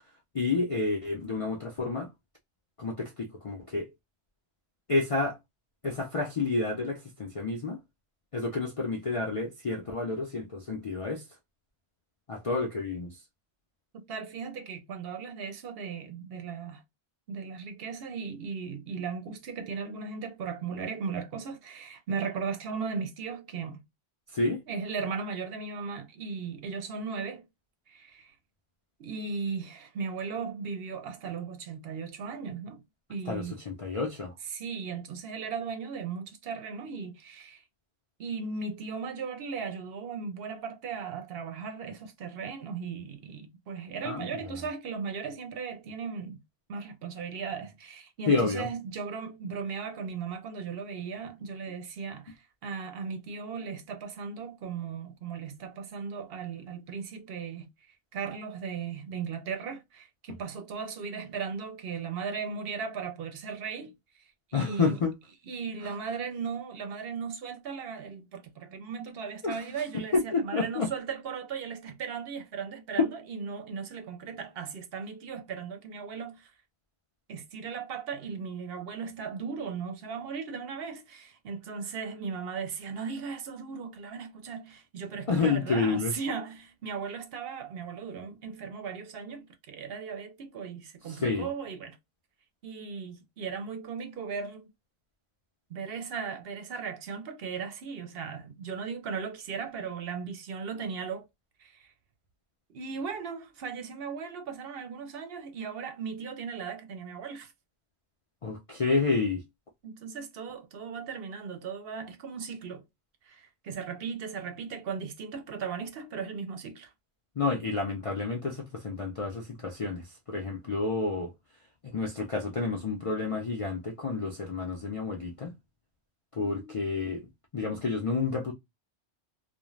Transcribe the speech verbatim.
Y eh, de una u otra forma, ¿cómo te explico? Como que esa, esa fragilidad de la existencia misma es lo que nos permite darle cierto valor o cierto sentido a esto, a todo lo que vivimos. Total, fíjate que cuando hablas de eso, de, de la, de las riquezas y, y, y la angustia que tiene alguna gente por acumular y acumular cosas, me recordaste a uno de mis tíos que ¿Sí? es el hermano mayor de mi mamá y ellos son nueve y mi abuelo vivió hasta los ochenta y ocho años, ¿no? Hasta los Y ochenta y ocho. sí, y entonces él era dueño de muchos terrenos y, y mi tío mayor le ayudó en buena parte a, a trabajar esos terrenos y, y, pues era el mayor y tú Anda. sabes que los mayores siempre tienen más responsabilidades. Y Sí, obvio. entonces yo brom- bromeaba con mi mamá cuando yo lo veía, yo le decía, a, a mi tío le está pasando como, como le está pasando al, al príncipe Carlos de, de Inglaterra, que pasó toda su vida esperando que la madre muriera para poder ser rey. Y, y la madre no, la madre no suelta la, el- porque por aquel momento todavía estaba viva y yo le decía, la madre no suelta el coroto y él está esperando y esperando, esperando y no, y no se le concreta. Así está mi tío esperando a que mi abuelo estire la pata y mi abuelo está duro, no se va a morir de una vez. Entonces mi mamá decía, no diga eso duro, que la van a escuchar. Y yo, pero es que es la verdad, o Increíble. sea, mi abuelo estaba, mi abuelo duró enfermo varios años porque era diabético y se Sí. complicó y bueno. Y, y era muy cómico ver ver esa, ver esa reacción porque era así, o sea, yo no digo que no lo quisiera, pero la ambición lo tenía loco. Y bueno, falleció mi abuelo, pasaron algunos años y ahora mi tío tiene la edad que tenía mi abuelo. Ok. Entonces todo, todo va terminando, todo va, es como un ciclo que se repite, se repite con distintos protagonistas, pero es el mismo ciclo. No, y lamentablemente se presentan todas esas situaciones. Por ejemplo, en nuestro caso tenemos un problema gigante con los hermanos de mi abuelita, porque digamos que ellos nunca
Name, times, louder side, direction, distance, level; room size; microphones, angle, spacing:
voice 1, 0.3-2.1 2.8-3.9 4.9-5.4 5.8-7.8 8.3-11.3 12.3-13.2 24.3-24.6 33.3-34.3 44.0-44.5 48.3-48.7 64.5-65.1 65.8-65.9 69.4-69.6 69.9-70.9 85.3-86.1 91.1-91.5 108.4-109.4 117.4-121.3 121.8-125.5 126.3-127.3 127.5-128.5, left 4 dB, 55° left, 0.3 m, -30 dB
voice 2, 13.9-16.8 17.3-23.8 24.7-27.5 27.9-28.3 29.0-32.8 33.1-33.6 34.5-37.6 38.2-46.4 46.7-65.0 65.5-76.5 77.3-92.0 92.6-94.7 95.7-101.3 101.6-101.9 102.7-107.5 109.8-112.8 113.2-116.9 126.4-126.8, right 5 dB, 65° right, 0.7 m, -37 dB
2.4 x 2.1 x 3.0 m
omnidirectional pair, 1.1 m